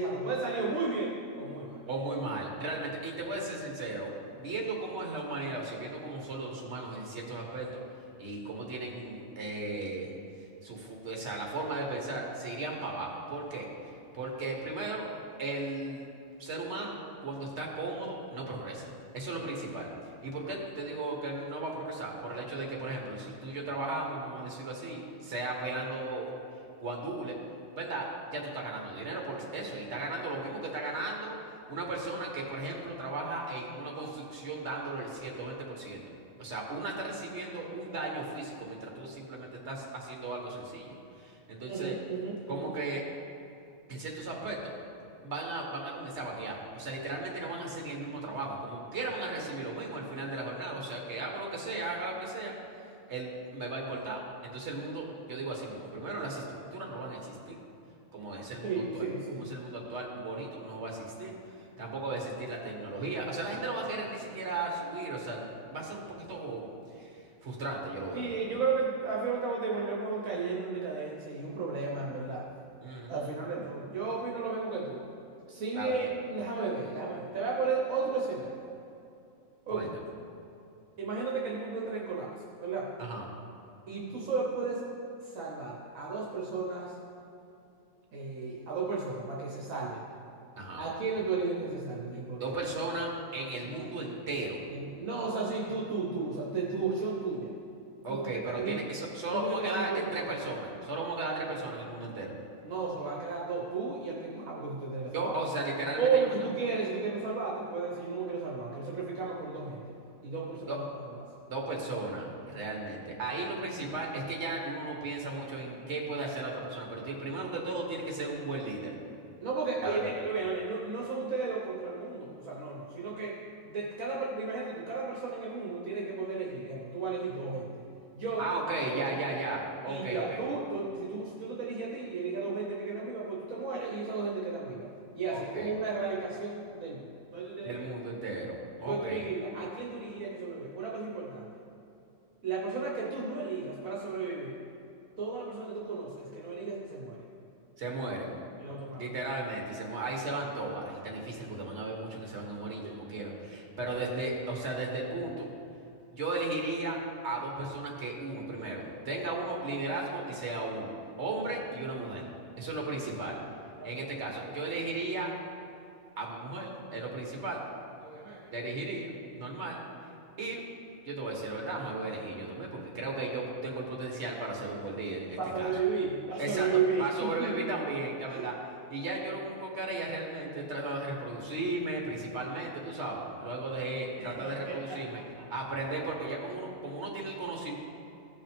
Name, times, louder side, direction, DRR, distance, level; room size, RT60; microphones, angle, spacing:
voice 1, 0.0-1.8 41.6-42.7 58.6-59.5 68.1-72.5 73.1-75.0 75.5-78.6 79.7-79.9 81.0-82.3 82.6-82.9 83.9-84.9 85.2-86.9 88.1-90.0 90.8-92.4 94.7-97.5 98.1-98.2 98.5-98.9 99.3-100.3 102.6-105.3 106.0-109.9 110.2-110.8 119.4-127.8 128.1-128.6 128.9-129.2 129.9-134.9 135.1-137.8 138.8-141.5 142.4-144.6 145.2-147.2 148.6-149.0 152.8-152.9 162.6-163.3 163.8-164.1 168.0-168.5 175.4-177.6 178.3-178.5 184.2-185.5, right 4 dB, 75° right, -3 dB, 1.4 m, -34 dB
voice 2, 1.9-4.1 4.4-7.7 8.2-10.1 10.6-13.7 14.1-15.1 15.4-16.1 16.4-17.0 17.2-18.9 19.1-19.9 20.2-26.3 26.8-27.3 27.7-31.4 31.7-36.0 36.4-42.0 42.5-43.0 43.9-44.7 45.2-52.5 53.1-57.6 58.1-61.3 61.8-66.6 66.9-68.3 72.8-73.3 75.7-76.0 79.7-80.0 83.0-83.3 90.6-90.8 92.4-94.6 98.0-102.3 105.1-106.5 110.7-110.8 111.5-119.0 119.8-120.1 128.4-130.4 135.3-135.7 137.6-139.2 147.8-148.3 149.0-155.5 156.1-157.0 157.2-162.3 162.6-163.4 163.8-165.3 166.2-167.6 168.5-169.8 170.4-170.6 171.0-175.7 176.4-176.7 177.0-178.5 178.9-185.2 185.5-187.8, right 2 dB, 55° right, -1 dB, 1.7 m, -36 dB
15.0 x 5.3 x 3.6 m, 2.7 s
omnidirectional pair, 1.4 m